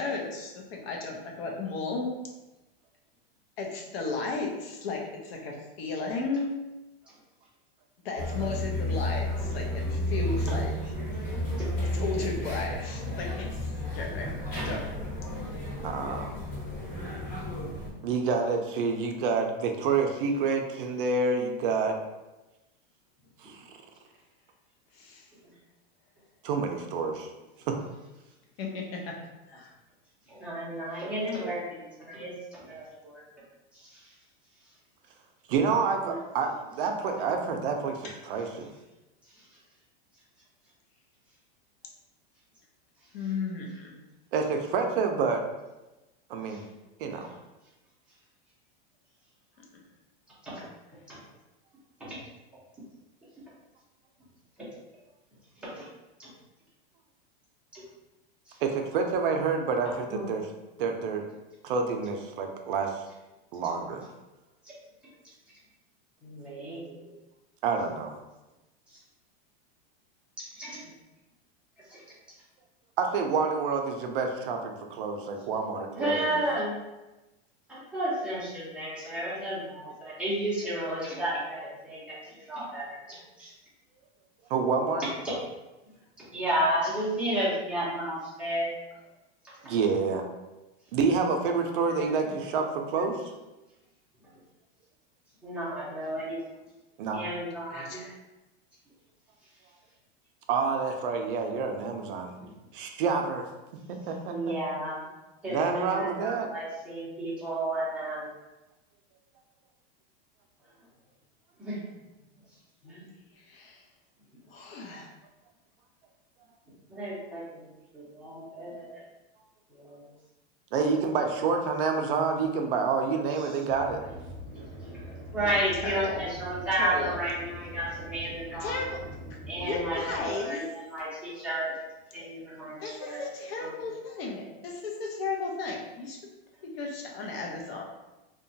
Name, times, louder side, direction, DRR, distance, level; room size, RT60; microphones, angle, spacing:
voice 1, 0.0-2.1 3.6-6.5 8.0-10.7 12.0-14.8 24.9-25.2 28.6-29.2 29.5-29.7 38.0-38.2 43.1-44.0 49.7-49.8 92.3-92.5 97.7-98.2 113.4-113.8 114.5-115.1 125.4-126.2 126.8-127.2 128.6-129.0 129.3-130.7 132.1-132.3 132.8-136.2 136.6-137.8, left 4 dB, 75° left, 0 dB, 0.7 m, -35 dB
sound 1, 8.2-17.9, left 1 dB, 45° left, 1.1 m, -32 dB
voice 2, 15.8-16.3 18.0-22.0 23.4-23.6 26.4-27.3 27.7-27.8 35.5-38.7 44.3-45.4 46.3-46.6 47.0-47.3 58.6-60.4 60.8-61.3 61.6-63.0 63.5-64.1 67.6-68.1 73.0-76.3 84.5-85.0 89.6-90.2 90.9-93.2 97.0-97.2 100.5-102.3 102.7-103.5 103.9-104.5 105.5-106.5 120.7-124.0, right 5 dB, 60° right, 3 dB, 0.4 m, -28 dB
voice 3, 30.3-33.2 33.7-34.1 36.0-36.2 39.3-39.4 46.5-46.6 50.4-50.6 51.1-51.2 52.0-52.2 54.6-54.7 55.6-55.9 56.2-56.3 57.7-57.8 58.5-58.6 60.1-60.2 64.6-64.7 66.2-67.2 68.9-69.0 70.4-70.8 71.9-72.0 75.9-76.8 77.7-83.5 85.2-85.3 86.2-88.7 89.6-89.7 91.9-92.4 92.7-93.0 95.4-96.4 97.1-98.0 102.4-102.5 104.3-105.0 105.4-108.3 111.6-111.9 112.8-113.1 116.9-117.7 117.9-119.0 119.7-120.0 123.4-123.6 125.3-128.9 129.5-131.8 132.1-133.2 133.6-133.7, right 1 dB, 5° right, -9 dB, 0.5 m, -33 dB
sound 2, 123.7-130.3, equal, 20° left, 1.0 m, -43 dB
2.8 x 2.2 x 2.6 m, 1.0 s
supercardioid pair, 165°, 31 cm